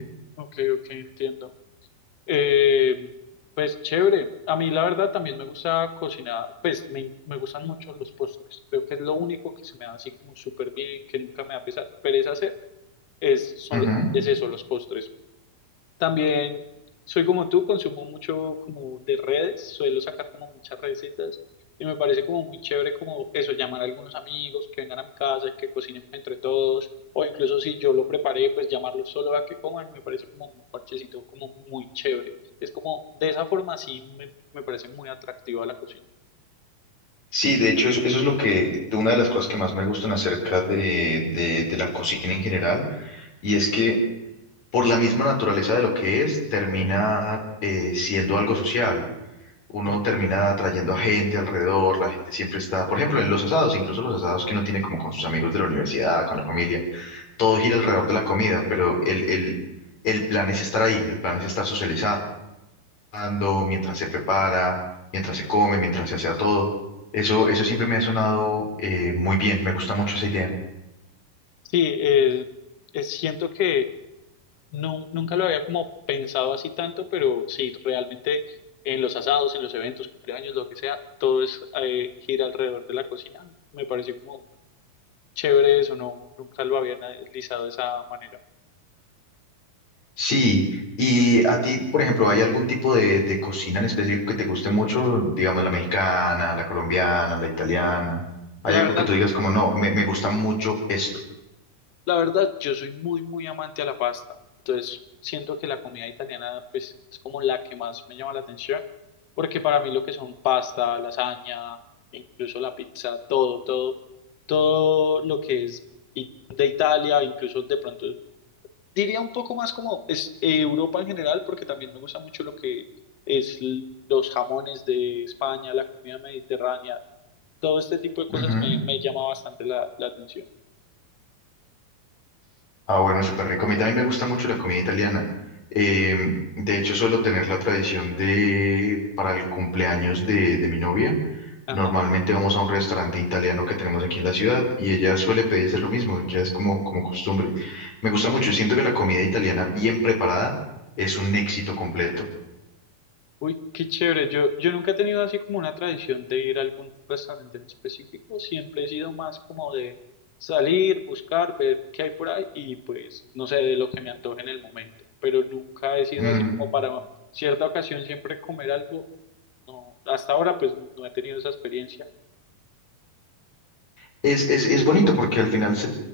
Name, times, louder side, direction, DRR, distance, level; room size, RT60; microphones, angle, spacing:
voice 1, 0.4-1.5 2.3-3.1 3.6-9.4 9.6-10.1 10.4-12.5 13.2-13.9 14.1-15.1 16.0-16.6 17.1-20.5 20.8-21.4 21.8-25.5 25.8-26.9 27.1-30.5 30.9-32.2 32.6-34.3 34.5-35.2 35.5-35.7 49.9-50.2 71.7-72.5 72.9-73.9 74.7-78.4 78.8-84.4 85.4-88.0 98.7-99.1 102.1-104.2 104.7-106.9 107.2-108.8 109.4-111.8 112.1-113.9 114.5-115.8 116.2-118.1 119.0-122.8 123.3-127.0 127.6-130.4 141.7-141.9 153.4-157.5 157.8-158.0 158.3-159.9 160.4-164.9 165.2-166.4 166.7-167.0 167.3-169.0 169.7-172.0, left 8 dB, 75° left, 10 dB, 1.4 m, -26 dB
voice 2, 13.7-14.1 37.3-44.0 44.7-49.1 49.7-59.6 60.0-62.2 63.1-64.8 65.1-66.7 67.1-70.5 90.2-98.2 98.6-101.1 128.3-128.7 132.9-135.2 135.7-141.4 141.7-150.5 151.0-152.3 166.2-166.5 174.2-175.9, left 2 dB, 50° left, 1 dB, 5.5 m, -23 dB
28.0 x 12.5 x 7.7 m, 0.95 s
omnidirectional pair, 4.1 m